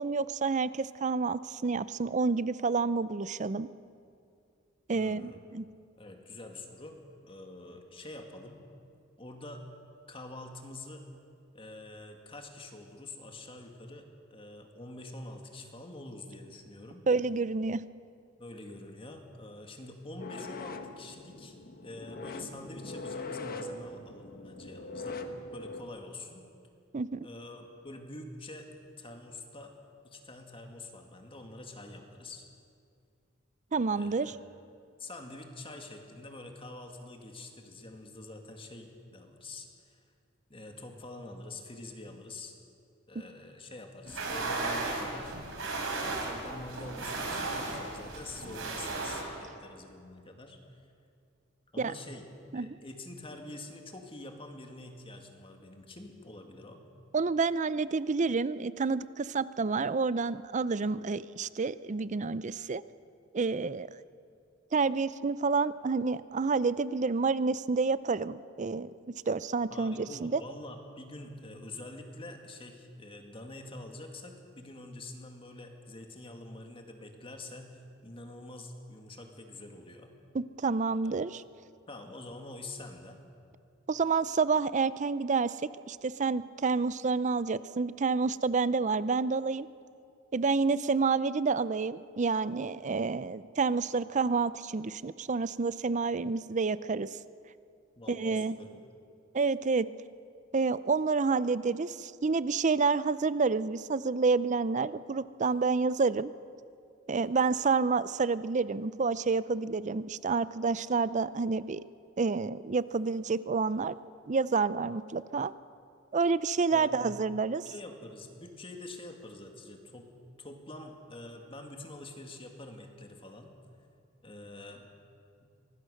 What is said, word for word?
Yoksa herkes kahvaltısını yapsın, on gibi falan mı buluşalım? Ee, Evet, güzel bir soru. Ee, şey yapalım. Orada kahvaltımızı e, kaç kişi oluruz? Aşağı yukarı e, on beş on altı kişi falan oluruz diye düşünüyorum. Öyle görünüyor. Öyle görünüyor. Ee, şimdi on beş on altı kişilik e, böyle sandviç yapacağımız malzeme alalım bence yanımızda. Böyle kolay olsun. Hı hı. Ee, böyle büyükçe termosta iki tane termos var bende. Onlara çay yaparız. Tamamdır. Ee, Sandviç çay şeklinde böyle kahvaltılığı geçiştiririz. Yanımızda zaten şey de alırız. Ee, top falan alırız. Frisbee alırız. Ee, şey yaparız. Eğlenceli olur. Zaten ben orada olmasını düşünmüyorum zaten. Siz oynarsanız deniz bölümüne kadar. Ama Ya şey, e, etin terbiyesini çok iyi yapan birine ihtiyacım var benim. Kim olabilir o? onu ben halledebilirim. E, tanıdık kasap da var. Oradan alırım e, işte bir gün öncesi. E, terbiyesini falan hani halledebilirim. Marinesini de yaparım e, üç dört saat Harika olur. öncesinde. Valla bir gün e, özellikle şey e, dana eti alacaksak bir gün öncesinden böyle zeytinyağlı marinede beklerse inanılmaz yumuşak ve güzel oluyor. Tamamdır. Tamam, o zaman o iş sende. O zaman sabah erken gidersek işte sen termoslarını alacaksın. Bir termos da bende var. Ben de alayım. E ben yine semaveri de alayım. Yani e, termosları kahvaltı için düşünüp sonrasında semaverimizi de yakarız. E, Vallahi süper olur. evet evet. E, onları hallederiz. Yine bir şeyler hazırlarız. Biz hazırlayabilenler gruptan ben yazarım. E, ben sarma sarabilirim, poğaça yapabilirim. İşte arkadaşlar da hani bir e, yapabilecek olanlar yazarlar mutlaka. Öyle bir şeyler de Ee, Şey hazırlarız. yaparız. Bütçeyi de şey yaparız Hatice. Top, toplam e, ben bütün alışverişi yaparım etleri falan. Ee,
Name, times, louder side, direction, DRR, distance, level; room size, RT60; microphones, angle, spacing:
voice 1, 0.0-3.7 4.9-5.6 17.1-17.8 26.9-27.3 33.7-34.3 51.8-51.9 52.5-52.7 57.1-62.8 63.3-63.9 64.7-68.9 69.3-70.4 80.3-81.4 83.9-85.5 85.9-89.7 90.3-97.1 98.1-98.5 99.3-99.9 100.5-106.3 107.1-111.8 112.2-114.0 114.3-115.5 116.1-117.6, right 4 dB, 35° right, 16 dB, 0.5 m, -29 dB
voice 2, 4.9-5.4 6.0-8.6 9.2-9.6 10.1-11.1 11.5-17.0 18.4-21.6 21.8-26.4 27.2-28.7 29.0-29.7 30.0-32.5 33.9-34.4 35.0-40.0 40.5-42.5 43.1-45.3 45.9-50.6 51.7-56.8 69.7-80.1 81.0-81.1 81.9-83.2 98.0-98.8 116.7-117.1 117.7-120.1 120.4-123.5 124.2-124.9 125.4-125.5, left 2 dB, 25° left, 4 dB, 2.1 m, -46 dB
sound 1, 20.2-25.8, left 3 dB, 45° left, 1.3 m, -42 dB
sound 2, 44.1-49.2, right 3 dB, 70° right, 4.3 m, -35 dB
25.0 x 19.0 x 6.5 m, 2.4 s
head